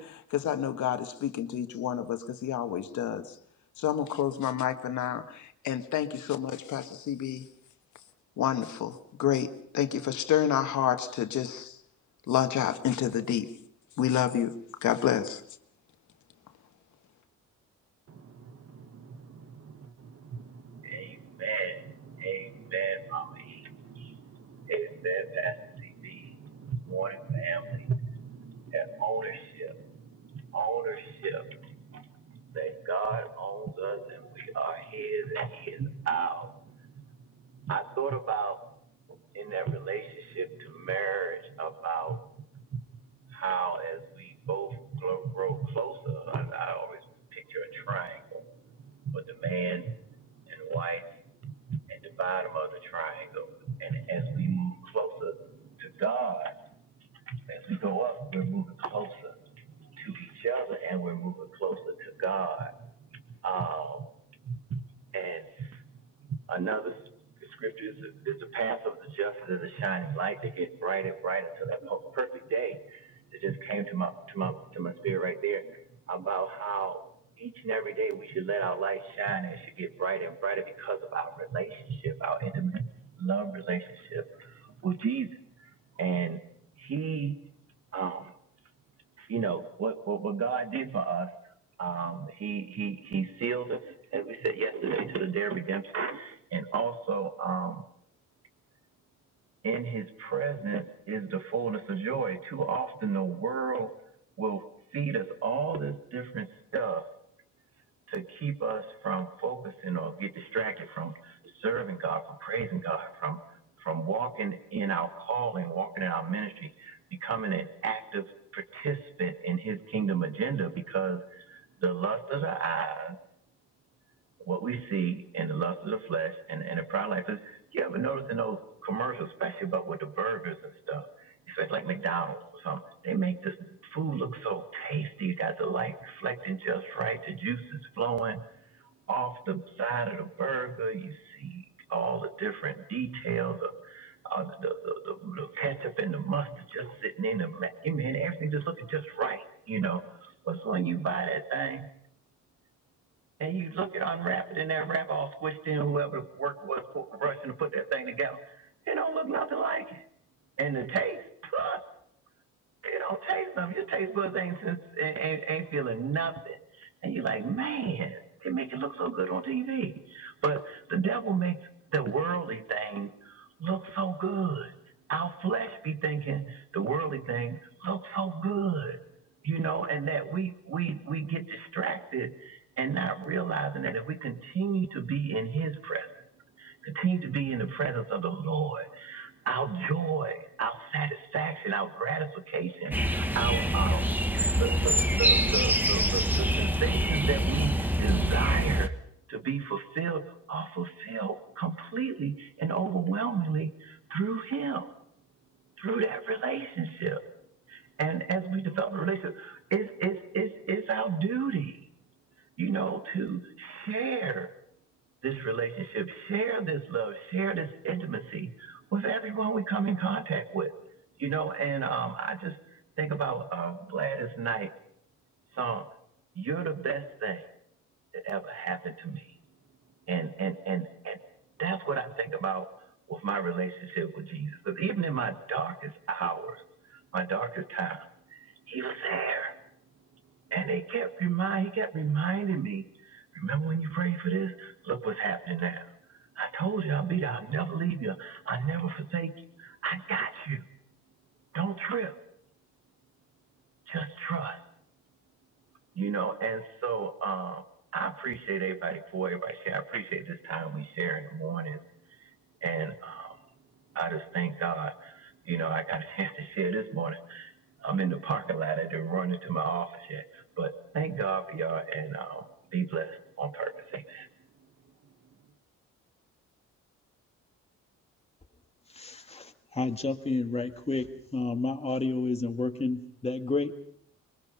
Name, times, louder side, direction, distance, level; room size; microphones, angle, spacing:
voice 1, 0.0-3.2 3.8-7.5 8.4-11.8 12.3-13.5 14.0-15.4, left 10 dB, 75° left, 1.5 m, -29 dB
voice 2, 18.1-37.3 37.5-38.6 39.1-42.2 42.5-47.0 47.3-48.5 49.0-50.2 50.5-51.1 51.4-56.5 57.3-64.1 64.4-65.8 66.5-67.0 67.4-75.8 76.1-77.0 77.4-82.9 83.2-85.3 86.0-86.4 86.8-87.3 87.9-88.3 89.2-91.3 91.8-97.8 99.6-103.9 104.4-104.6 104.9-106.5 106.7-107.1 108.1-113.4 113.8-123.2 124.5-138.4 139.1-151.9 153.4-160.0 160.6-161.8 162.8-174.7 175.1-179.0 179.4-186.2 186.6-194.1 194.5-198.9 199.3-204.9 205.8-207.2 207.7-211.8 212.6-214.5 215.2-220.7 221.2-224.7 225.5-225.9 226.4-227.4 228.1-229.3 230.1-231.2 231.6-232.7 233.1-236.6 236.9-239.6 240.5-245.9 246.4-249.3 249.6-250.6 251.5-252.1 253.9-254.6 256.0-257.6 257.9-261.8 262.6-263.4 263.9-267.5 267.8-272.5 272.7-274.3, right 6 dB, 55° right, 1.9 m, -32 dB
sound 1, 192.9-198.9, equal, 5° right, 1.3 m, -25 dB
voice 3, 278.9-283.7, left 3 dB, 20° left, 1.9 m, -31 dB
25.0 x 22.5 x 5.6 m
cardioid pair, 90°, 30 cm